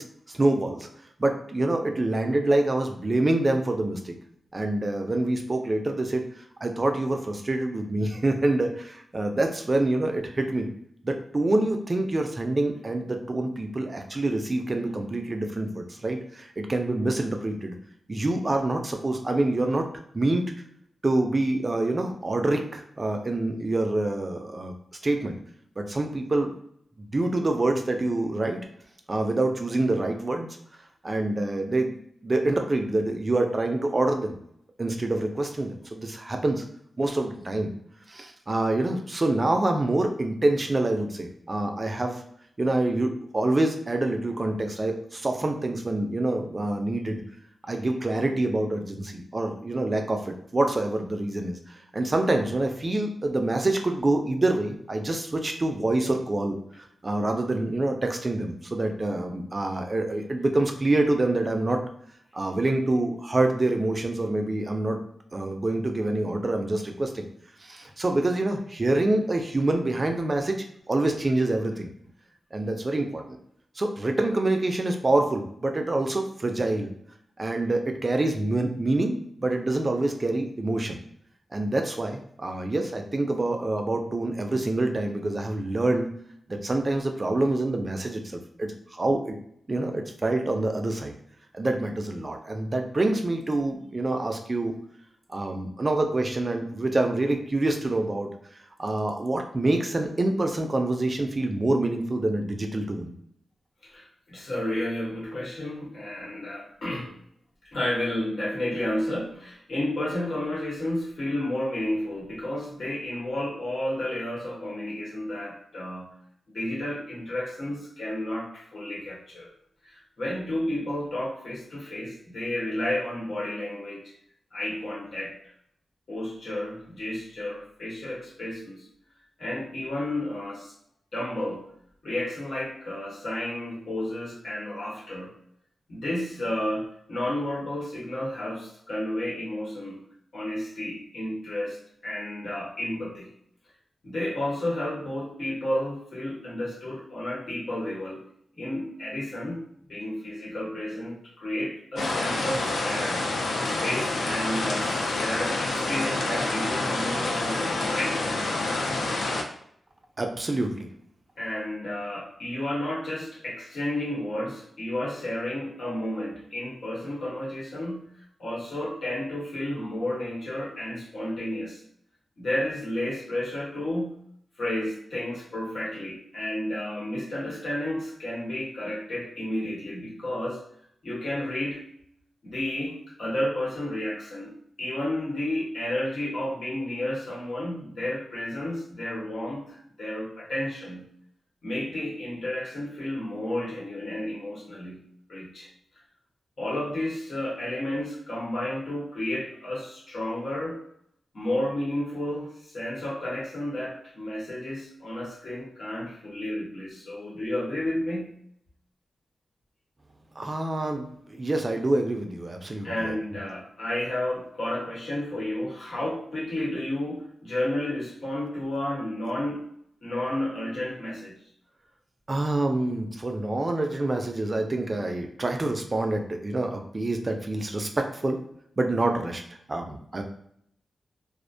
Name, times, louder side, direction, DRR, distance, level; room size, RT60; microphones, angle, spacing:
voice 1, 0.3-0.9 1.2-4.1 4.5-6.2 6.6-10.7 11.0-17.7 18.1-19.9 20.1-20.4 21.0-24.7 25.0-25.4 25.8-26.5 27.0-28.6 29.1-30.5 31.0-31.9 32.2-34.4 34.8-36.6 37.0-37.7 38.1-42.2 42.6-47.2 47.7-56.6 57.0-61.8 62.3-65.0 65.3-67.3 67.6-71.9 72.5-73.4 73.8-76.9 77.4-81.0 81.5-86.1 86.5-88.7 89.0-89.4 89.7-91.2 91.5-94.7 95.3-98.3 98.8-103.1 160.2-160.9 210.4-213.2 222.3-228.4 228.8-229.4 229.7-230.2, right 2 dB, 35° right, 4 dB, 0.3 m, -26 dB
voice 2, 103.8-107.1 107.7-116.2 116.5-119.5 119.8-124.2 124.5-125.4 126.1-128.9 129.4-130.7 131.1-131.7 132.0-135.3 135.9-140.0 140.3-143.3 144.0-148.2 148.5-149.6 149.9-153.3 153.8-158.2 161.4-171.8 172.4-174.2 174.6-180.6 181.0-181.8 182.4-191.1 191.6-195.7 196.6-200.8 201.3-208.4 212.8-219.7 220.0-221.4, left 1 dB, 65° left, -5 dB, 1.0 m, -32 dB
sound 1, 152.0-159.4, left 2 dB, 85° left, 0.4 m, -28 dB
2.4 x 2.1 x 2.5 m, 0.68 s
wide cardioid pair, 95°, 0 cm